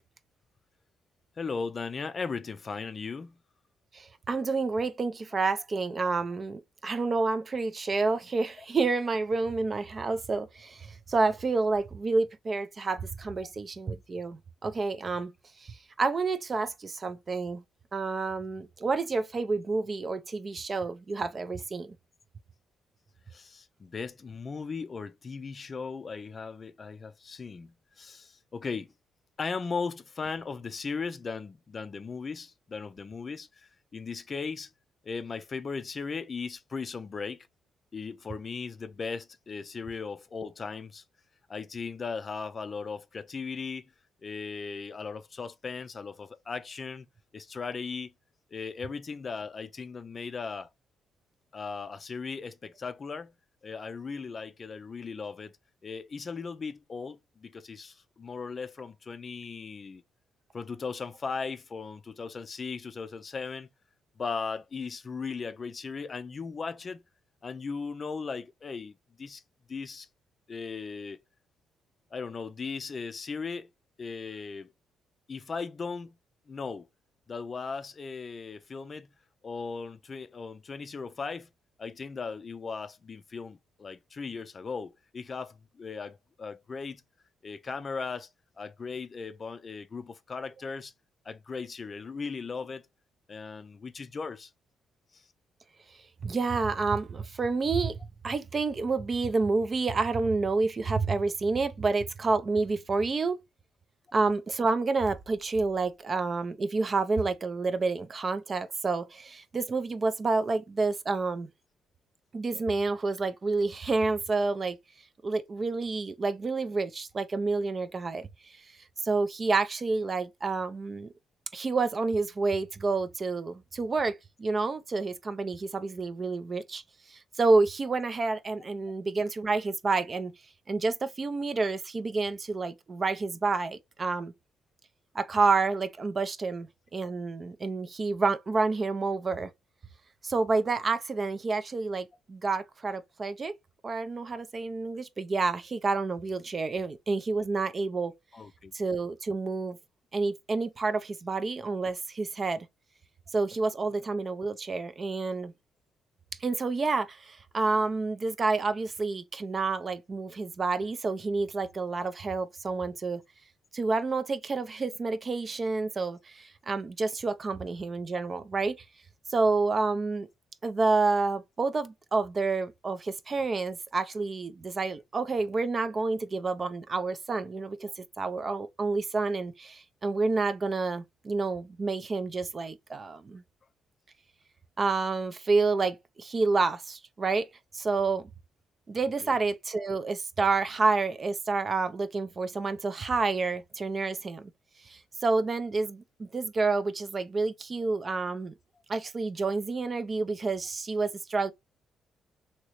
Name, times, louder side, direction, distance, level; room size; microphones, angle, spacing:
voice 1, 1.4-3.3 8.6-8.7 23.3-28.9 29.4-34.7 35.0-37.5 37.9-41.0 41.5-43.9 44.2-48.1 48.5-50.7 51.5-53.3 53.6-55.5 55.8-60.0 60.5-63.7 64.2-67.0 67.4-69.4 69.7-70.1 70.5-71.2 72.1-73.7 74.0-74.7 75.3-76.1 76.5-76.9 77.3-79.1 79.4-81.5 81.8-87.0 87.4-88.3 88.6-90.9 91.3-92.8 93.3-94.5 95.1-95.2 148.3-148.7 189.2-189.4, left 5 dB, 40° left, 0.4 m, -37 dB
voice 2, 3.9-15.3 15.6-17.6 17.9-22.0 96.2-98.0 98.2-103.4 104.1-111.5 112.3-114.8 115.2-118.6 119.0-121.1 121.5-126.8 127.1-130.3 130.7-134.3 135.1-136.7 136.9-139.5 140.2-143.5 143.8-148.1 148.7-149.8 150.1-152.7 153.3-155.5 156.4-163.2 163.7-168.8 169.3-170.3 170.6-183.4 184.8-187.5 187.7-188.2 188.9-194.5 194.9-198.5 198.9-201.5, right 3 dB, 35° right, 0.4 m, -29 dB
3.0 x 2.8 x 2.9 m
cardioid pair, 90°, 0 cm